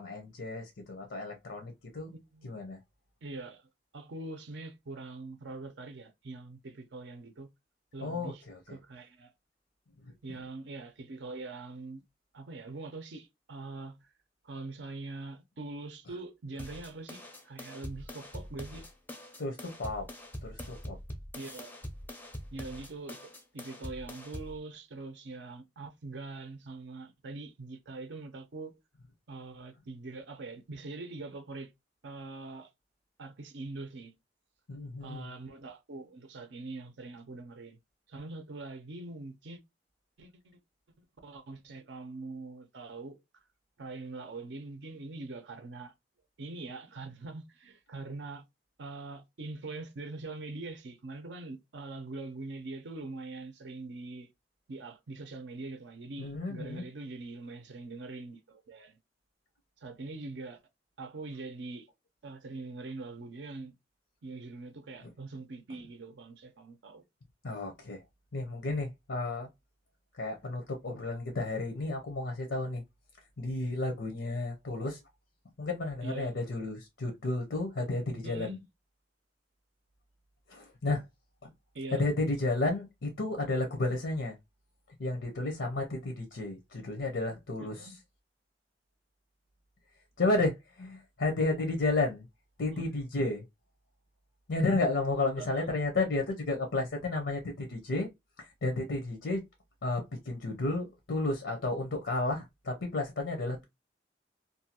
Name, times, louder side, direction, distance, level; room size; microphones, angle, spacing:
voice 1, 0.0-2.1 2.4-2.8 8.0-8.8 10.0-10.4 19.4-20.1 20.4-21.0 34.7-35.3 56.2-56.8 67.4-68.0 68.3-69.5 70.1-72.8 73.4-75.0 75.6-78.6 80.5-81.0 81.4-81.5 82.0-84.4 85.0-88.0 90.2-92.3 92.6-93.4 94.5-98.1 98.4-99.5 99.8-103.6, left 2 dB, 75° left, 0.6 m, -32 dB
voice 2, 2.1-2.5 3.2-3.6 3.9-7.5 7.9-9.3 10.2-12.0 12.3-14.1 14.4-18.9 21.3-21.8 22.5-28.7 29.3-31.7 32.0-32.7 33.2-34.1 35.0-37.8 38.1-39.6 40.2-40.3 41.2-43.2 43.8-45.9 46.4-48.5 48.8-54.3 54.7-59.0 59.8-60.6 61.0-61.9 62.2-63.7 64.2-67.0 76.0-76.3 78.2-78.6 81.7-82.1 87.8-88.0 92.7-92.9 95.4-95.7, right 3 dB, 70° right, 0.5 m, -43 dB
sound 1, 16.6-24.6, equal, 10° left, 0.5 m, -44 dB
2.6 x 2.2 x 2.8 m
head